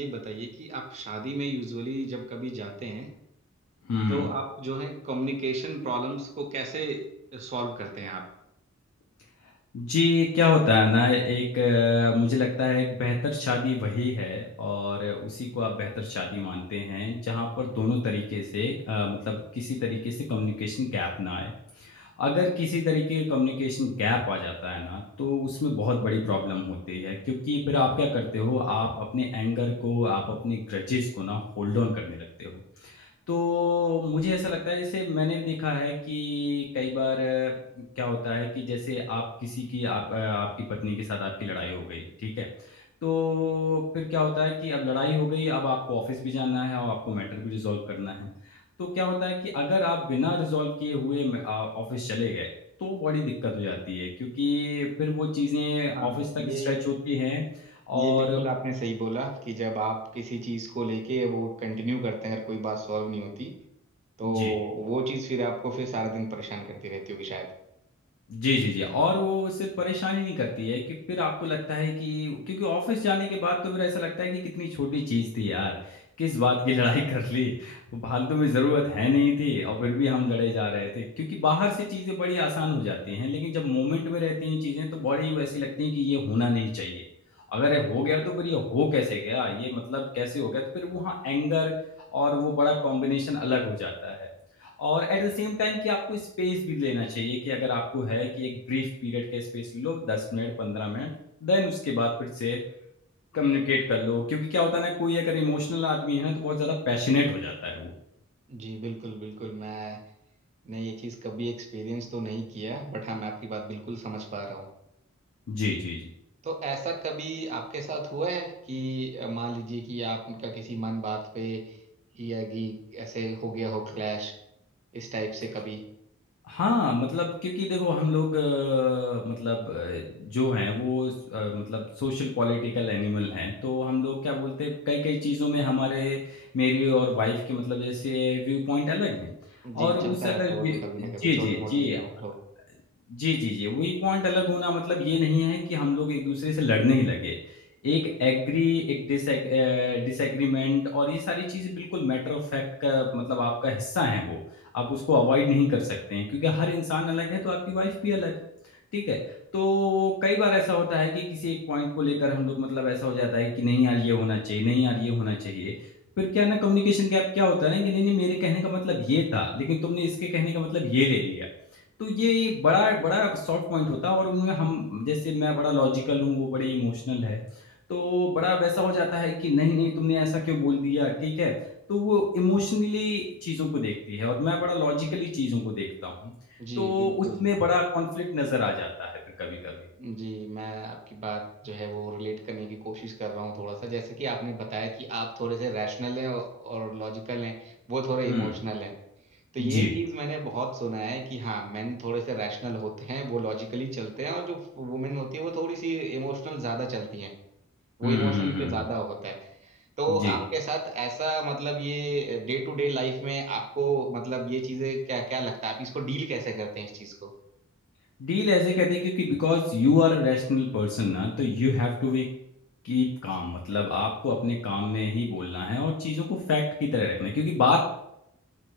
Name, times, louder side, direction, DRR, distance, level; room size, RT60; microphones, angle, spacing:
voice 1, 0.0-3.1 4.1-7.1 7.3-8.2 55.9-56.8 57.9-63.5 64.2-67.5 108.5-110.0 110.6-114.7 116.4-121.8 122.1-124.4 124.9-125.8 139.6-142.4 186.6-187.4 190.0-198.9 199.5-207.3 208.0-209.7 210.0-217.3, right 3 dB, 30° right, 4 dB, 0.3 m, -32 dB
voice 2, 3.9-4.3 9.7-21.5 21.8-37.5 38.0-52.5 52.8-57.4 57.9-58.4 64.2-64.5 68.3-70.8 71.1-87.0 87.5-91.7 92.1-94.3 94.6-101.1 101.4-102.6 103.3-107.9 115.5-116.1 126.5-139.3 139.7-142.0 143.1-154.4 154.7-158.3 158.9-159.2 159.5-165.9 166.2-171.5 172.0-177.4 177.9-181.5 181.9-186.3 186.8-189.8 198.3-198.5 199.6-199.9 208.0-208.8 210.1-210.3 218.2-222.3 222.8-227.8, left 4 dB, 80° left, 0 dB, 0.3 m, -26 dB
3.0 x 2.2 x 3.0 m, 0.80 s
head